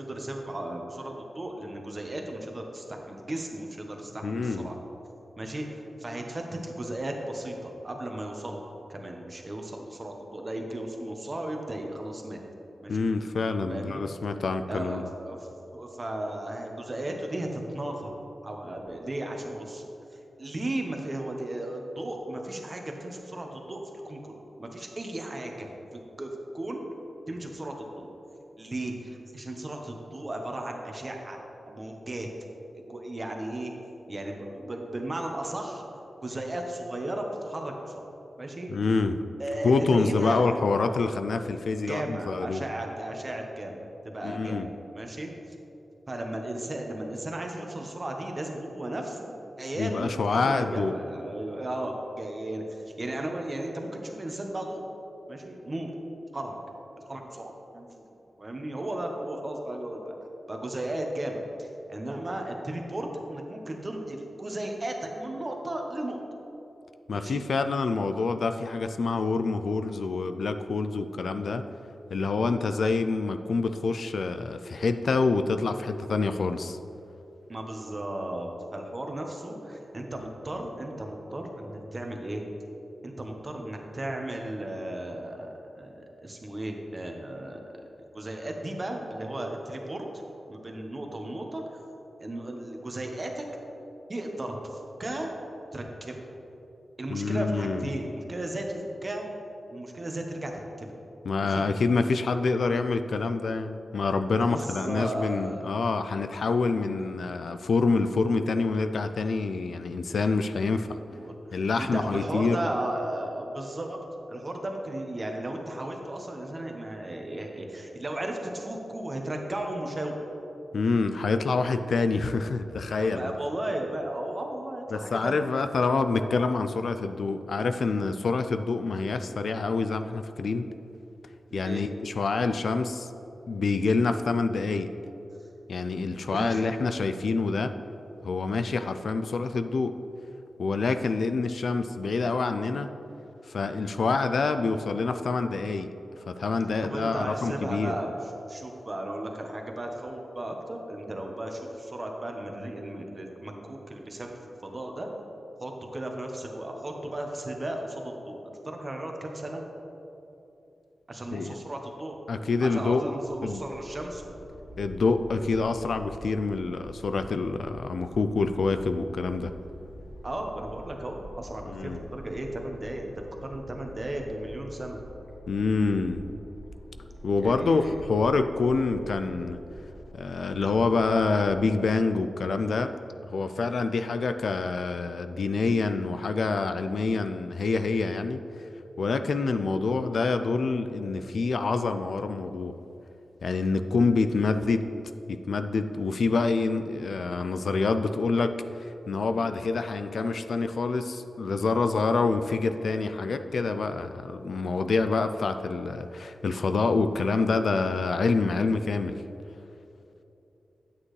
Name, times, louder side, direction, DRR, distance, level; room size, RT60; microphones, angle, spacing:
voice 1, 0.0-4.8 5.4-12.4 12.8-13.1 13.7-14.0 14.7-18.1 18.4-19.8 20.4-24.3 24.6-26.8 27.3-28.1 28.6-31.4 31.7-32.3 32.7-33.7 34.1-35.8 36.2-38.0 38.4-38.7 39.4-40.5 41.9-43.8 44.0-44.6 44.9-45.3 46.1-54.8 55.3-55.9 56.3-56.6 57.0-58.0 58.4-60.1 60.5-66.2 67.1-67.4 77.5-82.4 83.0-87.6 88.1-90.0 90.5-91.8 92.2-93.4 94.1-95.3 95.7-96.2 97.0-99.3 99.7-100.9 101.4-101.6 104.4-105.7 111.1-114.0 114.3-120.2 123.0-125.4 131.5-131.9 136.3-136.7 146.8-155.1 155.6-159.6 161.1-162.2 162.6-164.2 170.2-175.0 177.4-178.0, right 1 dB, 30° right, 2 dB, 1.0 m, -35 dB
voice 2, 4.2-4.7 12.9-15.1 38.7-39.2 39.6-42.7 44.2-44.7 49.8-50.9 67.1-71.7 72.1-76.8 97.1-97.9 101.2-111.0 111.5-112.7 120.7-123.4 124.9-130.7 131.5-133.1 133.5-134.9 135.7-137.7 138.2-140.0 140.6-142.9 143.5-145.9 146.3-148.0 161.3-161.5 162.3-163.0 163.4-163.6 164.8-169.5 171.7-172.0 175.5-176.3 177.2-179.6 180.1-182.9 183.3-188.4 189.0-192.8 193.4-194.9 195.3-198.5 198.8-209.2, left 4 dB, 75° left, 9 dB, 0.3 m, -27 dB
sound 1, 163.2-181.6, equal, 25° left, 1.2 m, -46 dB
9.7 x 8.4 x 3.2 m, 2.9 s
wide cardioid pair, 105°, 0 cm